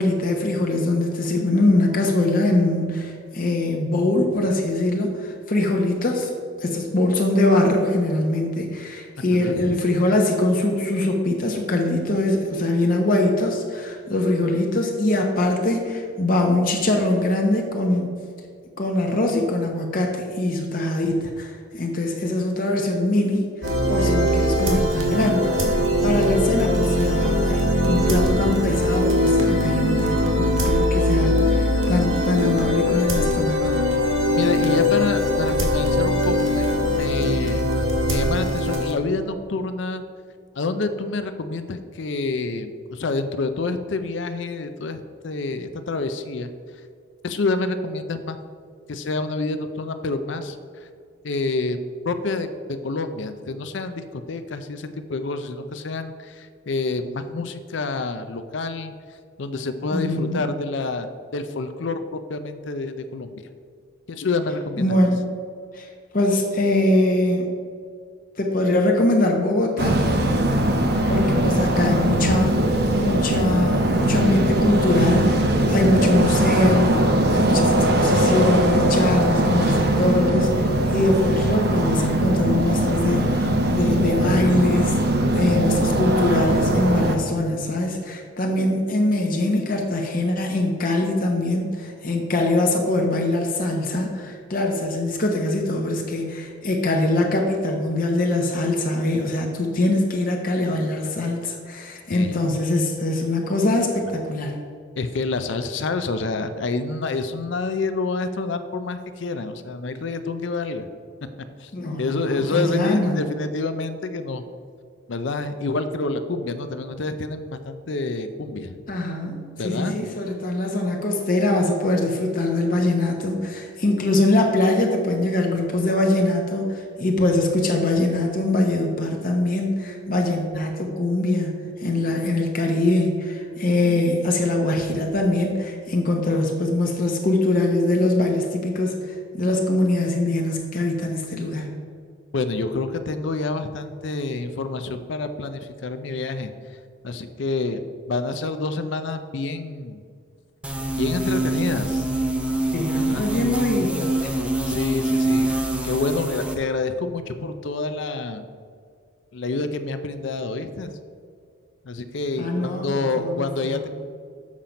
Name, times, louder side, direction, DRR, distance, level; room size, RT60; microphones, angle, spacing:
voice 1, 0.0-6.3 6.6-18.1 18.8-23.5 23.9-33.8 59.9-60.4 64.8-65.3 65.7-65.9 66.1-67.5 68.4-70.0 71.1-72.6 72.9-75.3 75.7-85.0 85.3-104.5 111.7-113.2 118.9-141.7 152.7-154.4 162.4-163.9, left 1 dB, 45° left, 1 dB, 0.8 m, -23 dB
voice 2, 9.3-9.7 34.4-37.6 38.1-40.0 40.5-46.5 47.2-48.4 48.9-50.9 51.2-51.8 52.0-58.9 59.4-63.4 64.1-65.1 71.1-71.3 102.1-102.3 105.0-110.9 111.6-111.7 112.0-114.4 115.1-118.8 119.6-120.0 142.3-146.5 147.0-147.8 148.1-150.0 151.0-152.1 153.0-153.3 154.5-158.4 159.3-161.0 161.8-163.9, left 3 dB, 65° left, 9 dB, 0.5 m, -28 dB
sound 1, 23.6-38.9, left 1 dB, 80° right, 1.5 m, -21 dB
sound 2, 69.8-87.2, right 1 dB, 55° right, 0.8 m, -20 dB
sound 3, 150.6-156.5, right 1 dB, 5° right, 0.5 m, -25 dB
7.4 x 5.7 x 5.1 m, 2.1 s
head